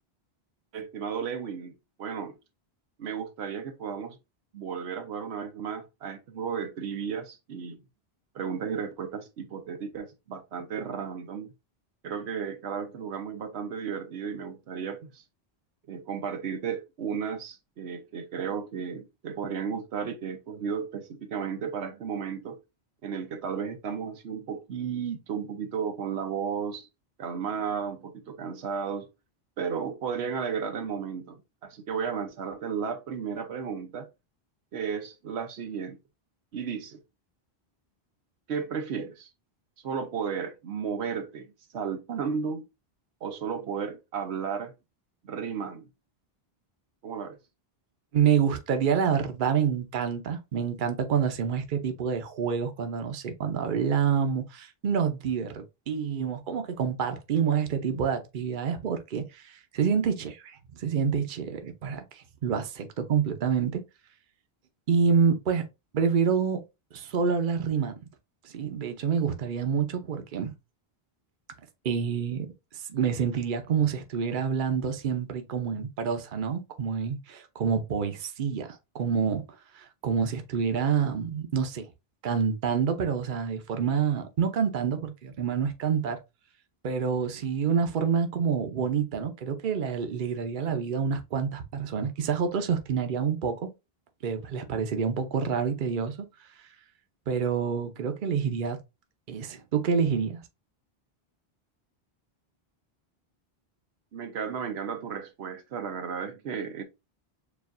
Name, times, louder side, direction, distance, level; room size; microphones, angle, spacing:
voice 1, 0.7-1.7 2.0-2.4 3.0-4.2 4.5-7.8 8.3-11.5 12.0-15.2 15.9-22.6 23.0-26.9 27.2-29.1 29.6-34.1 34.7-36.0 36.5-37.0 38.5-39.3 39.8-42.7 43.2-44.7 45.2-45.9 47.0-47.4 104.1-106.8, right 6 dB, 90° right, 1.0 m, -34 dB
voice 2, 48.1-63.8 64.9-65.6 65.9-66.6 66.9-67.9 68.4-70.5 71.8-79.4 79.8-81.9 82.2-86.2 86.8-93.7 94.2-96.3 97.3-98.8 99.3-100.4, right 6 dB, 55° right, 0.8 m, -27 dB
7.0 x 2.5 x 2.5 m
omnidirectional pair, 1.1 m